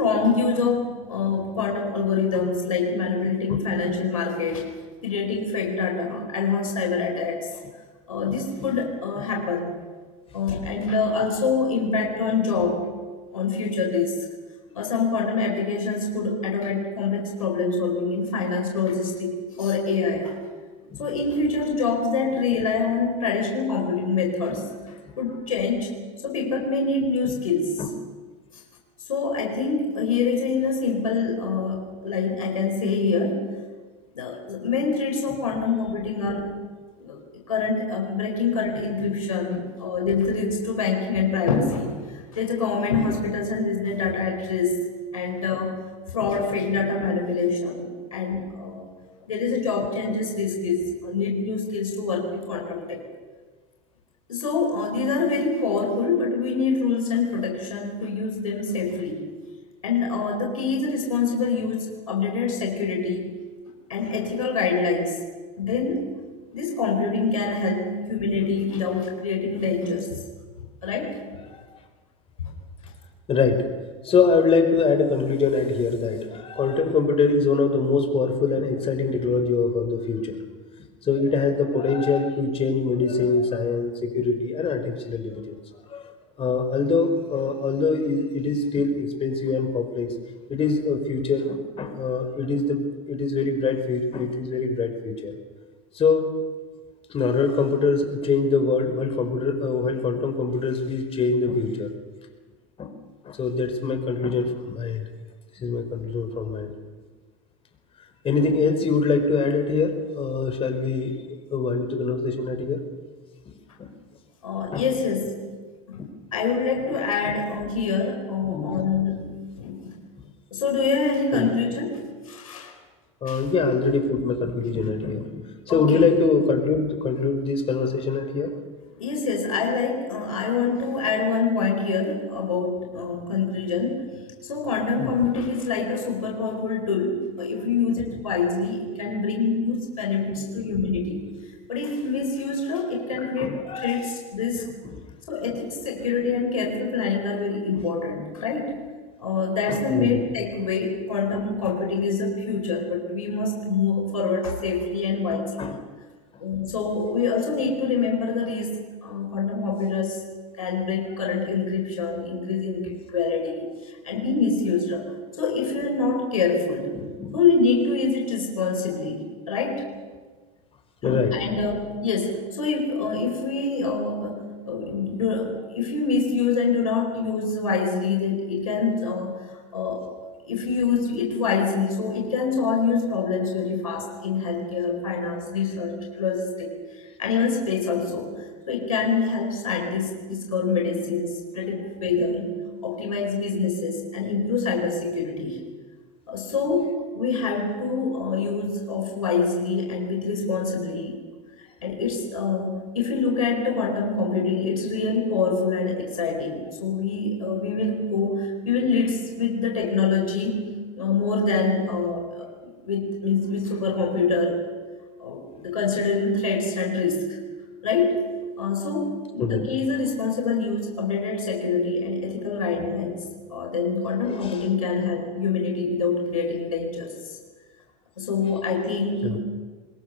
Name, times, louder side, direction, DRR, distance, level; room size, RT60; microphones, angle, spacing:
voice 1, 0.0-4.7 5.0-7.6 8.1-9.7 10.3-12.9 13.3-14.1 14.7-20.4 21.0-25.9 26.2-27.7 29.1-33.4 34.1-36.5 37.0-44.8 45.1-45.8 46.1-48.9 49.3-53.0 54.3-59.2 59.8-63.3 63.9-65.2 65.6-66.0 66.5-70.1 70.8-71.1 114.4-115.3 115.9-120.0 120.5-122.7 123.3-123.4 125.7-126.1 128.9-134.0 134.4-141.2 141.7-144.6 145.3-148.7 149.2-155.7 156.4-158.7 159.0-160.2 160.6-166.9 167.3-169.8 171.0-179.4 179.7-180.0 180.4-188.3 188.7-192.6 192.8-195.6 196.3-201.2 201.8-210.6 211.0-214.6 215.2-217.4 217.8-218.2 218.6-223.2 223.5-227.1 228.2-229.4, left 4 dB, 90° left, 2 dB, 4.6 m, -25 dB
voice 2, 73.3-73.7 74.0-80.4 81.0-85.6 85.9-86.0 86.4-90.1 90.5-95.4 95.9-96.3 97.1-101.9 102.8-102.9 103.2-105.0 105.5-106.7 108.2-111.2 111.5-112.8 113.4-113.9 114.7-114.9 117.3-117.4 118.4-118.8 121.3-121.5 123.2-128.5 135.0-135.1 143.1-144.1 147.7-147.8 149.7-150.2 155.6-155.8 166.9-167.4 171.0-171.4 215.5-215.7 219.4-219.7 224.2-224.6 229.2-229.4, left 4 dB, 35° left, 6 dB, 4.9 m, -24 dB
25.0 x 21.0 x 6.9 m, 1.4 s
hypercardioid pair, 90°, 17 cm